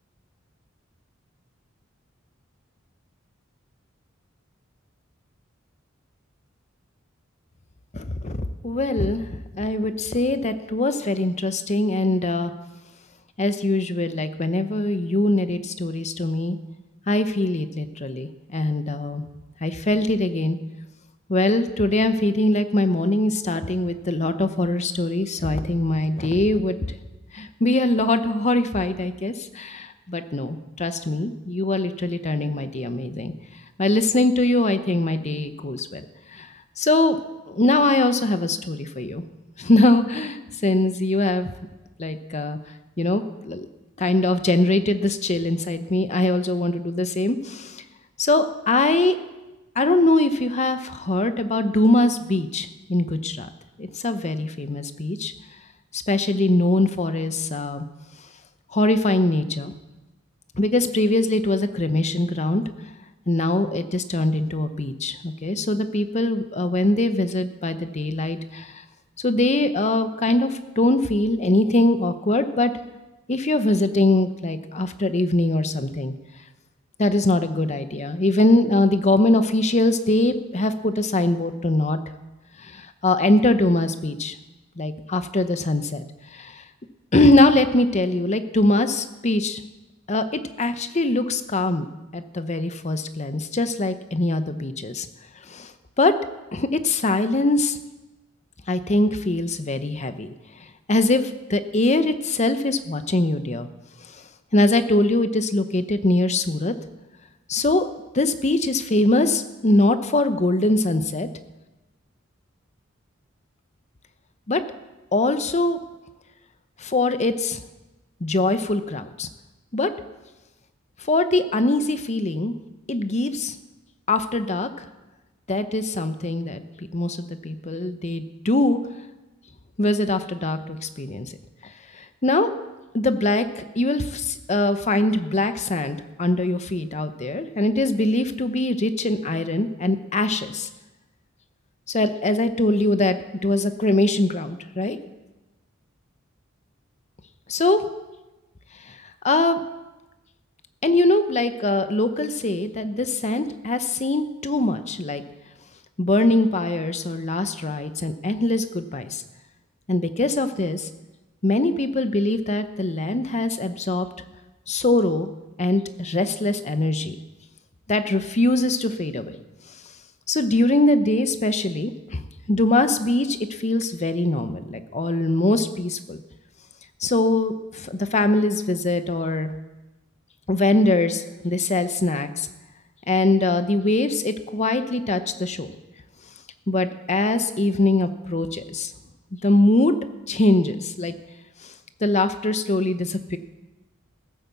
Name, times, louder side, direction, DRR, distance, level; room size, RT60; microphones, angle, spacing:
voice 1, 7.9-8.4 8.6-9.3 9.6-12.5 13.4-16.6 17.1-19.2 19.6-20.6 21.3-26.8 27.3-33.3 33.8-36.1 36.3-36.5 36.8-37.2 37.5-39.2 39.6-41.5 42.0-42.6 43.0-43.7 44.0-47.8 48.2-49.2 49.8-53.5 53.8-55.3 55.9-57.8 58.7-59.7 60.6-62.6 63.3-68.7 69.2-72.7 73.3-76.1 77.0-82.0 82.6-84.3 84.8-86.0 86.3-86.6 87.1-89.6 90.1-91.9 92.1-95.1 95.5-95.7 96.0-96.2 96.5-97.8 98.7-100.3 100.9-103.7 104.5-106.7 107.5-107.9 108.1-111.3 114.5-114.6 115.1-115.8 116.8-117.6 118.2-119.3 119.7-119.9 121.1-122.5 122.9-123.6 124.1-124.7 125.5-126.6 126.9-128.8 129.8-131.3 132.0-132.5 132.9-140.7 141.9-145.0 147.5-147.8 149.2-149.6 150.8-155.2 156.0-159.2 159.9-160.9 161.4-164.1 164.7-165.3 165.6-167.2 167.9-169.4 170.3-172.2 172.5-176.2 177.0-179.5 180.5-182.5 183.1-185.8 186.7-188.9 189.4-189.9 190.3-191.1 192.0-193.4, left 2 dB, 35° left, 11 dB, 0.8 m, -22 dB
16.0 x 9.3 x 7.0 m, 1.1 s
head